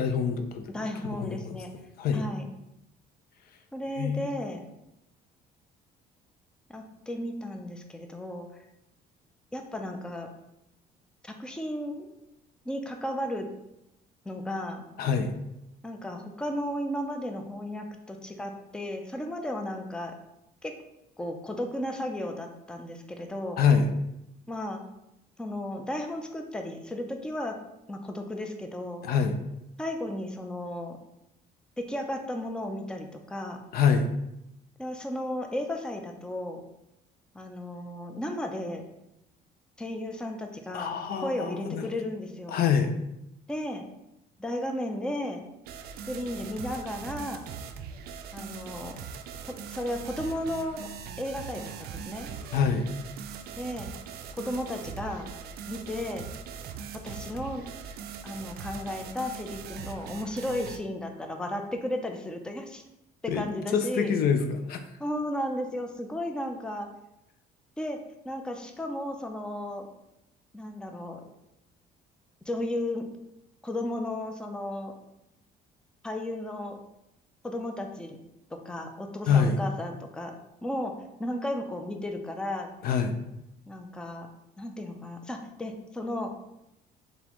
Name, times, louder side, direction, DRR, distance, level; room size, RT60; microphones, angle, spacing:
voice 1, 0.0-0.7 1.1-1.6 2.0-2.2 4.0-4.3 15.0-15.3 23.6-23.9 29.0-29.4 33.7-34.2 40.7-41.9 42.5-42.9 52.5-52.8 63.3-63.4 63.7-64.8 79.3-79.6 82.8-83.2, left 6 dB, 65° left, 7 dB, 0.5 m, -25 dB
voice 2, 0.7-1.7 2.1-2.5 3.7-4.6 6.7-8.5 9.5-10.3 11.2-12.1 12.7-13.5 14.3-14.9 15.8-20.1 20.6-20.7 21.2-23.6 24.5-24.8 25.4-27.6 27.9-29.0 29.8-31.0 31.8-33.7 34.8-36.6 37.3-38.9 39.8-42.7 43.5-43.9 44.4-45.4 46.1-47.5 48.3-49.0 49.5-50.9 51.2-52.3 53.6-53.9 54.4-55.3 55.7-56.3 57.0-57.6 58.2-62.8 63.3-64.2 65.0-66.9 67.8-68.0 68.2-69.9 70.5-71.2 72.5-73.1 73.6-74.9 76.0-76.8 77.4-78.2 78.6-80.4 80.6-82.7 83.7-84.3 84.6-86.3, left 1 dB, 5° left, 4 dB, 0.4 m, -34 dB
sound 1, 45.7-60.8, right 7 dB, 65° right, 0.4 m, -41 dB
4.0 x 3.4 x 3.0 m, 0.86 s
cardioid pair, 110°, 17 cm